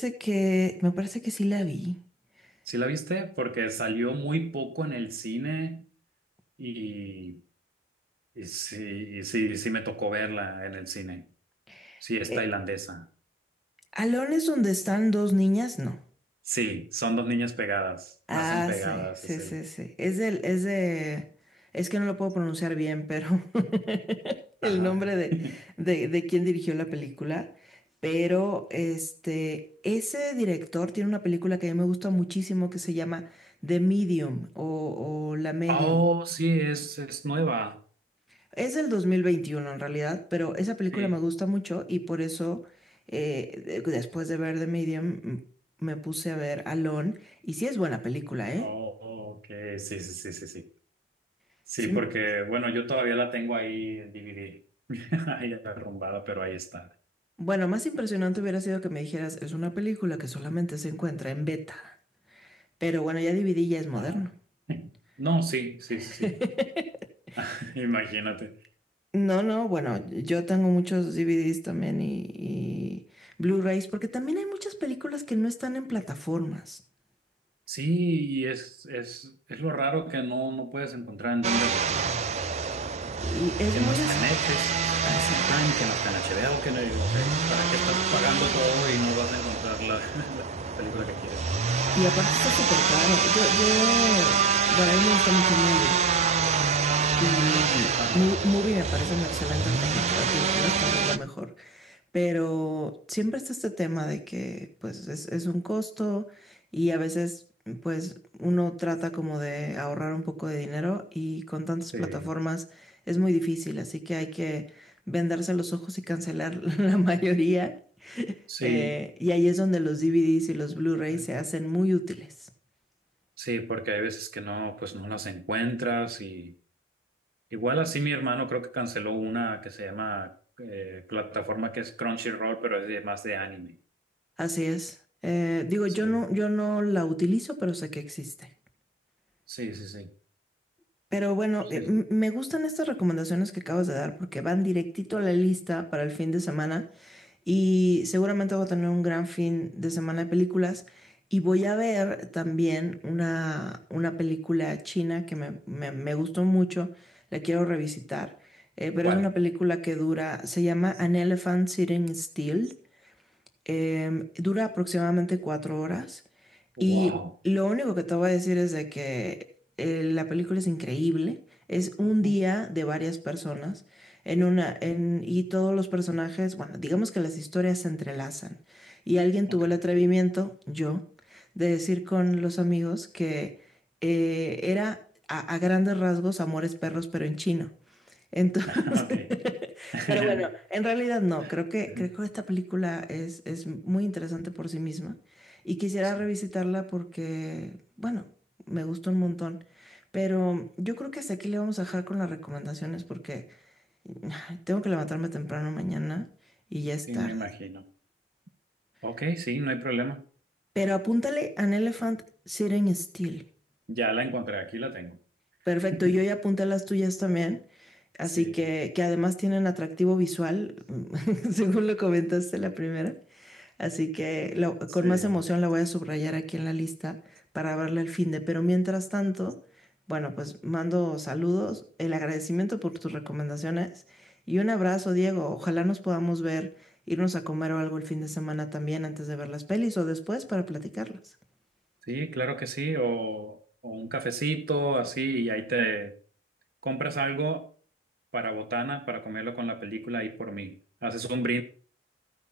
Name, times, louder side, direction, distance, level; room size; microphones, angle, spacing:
voice 1, 0.0-2.0 11.7-12.0 12.3-12.4 13.9-16.0 18.3-21.3 21.7-25.3 25.8-36.0 38.6-42.6 43.1-45.4 45.8-48.7 51.8-52.0 57.4-61.9 62.4-62.5 62.8-64.3 66.2-66.9 67.3-67.5 69.1-76.8 83.2-84.1 85.0-85.4 91.9-96.0 97.2-107.4 107.7-108.1 108.4-122.3 134.4-134.9 135.2-138.5 141.1-156.9 157.3-162.7 163.7-166.2 166.8-167.1 167.4-169.4 169.8-171.4 171.7-178.5 178.7-181.0 181.3-183.5 184.0-185.0 185.3-187.7 188.3-197.7 198.0-198.3 198.7-203.4 204.2-206.3 206.7-207.3 210.7-213.4 215.7-227.2 227.5-229.6 230.1-236.7 237.1-241.2, left 1 dB, ahead, 1.4 m, -28 dB
voice 2, 2.7-5.8 6.6-7.4 8.4-11.2 12.0-13.1 16.5-19.6 24.6-25.0 25.3-25.6 35.7-37.8 40.9-41.1 48.6-50.6 51.7-54.6 54.9-56.9 63.9-64.2 64.7-64.9 65.2-66.3 67.4-68.5 77.7-82.1 83.7-90.5 90.8-91.4 98.0-98.2 111.9-112.3 118.5-119.0 121.2-121.3 123.4-126.5 127.5-130.3 130.6-133.8 136.0-136.2 139.5-140.1 141.7-141.9 159.0-159.2 166.8-167.3 172.2-172.4 179.6-179.7 188.7-189.2 189.9-190.4 191.4-191.5 191.9-192.1 207.1-207.8 209.0-210.2 213.9-215.2 215.9-216.1 218.4-218.6 225.0-225.3 242.1-246.1 246.8-247.7 248.3-251.6, right 2 dB, 55° right, 1.3 m, -30 dB
sound 1, 81.4-101.2, right 6 dB, 40° right, 0.5 m, -26 dB
15.0 x 5.7 x 5.7 m
head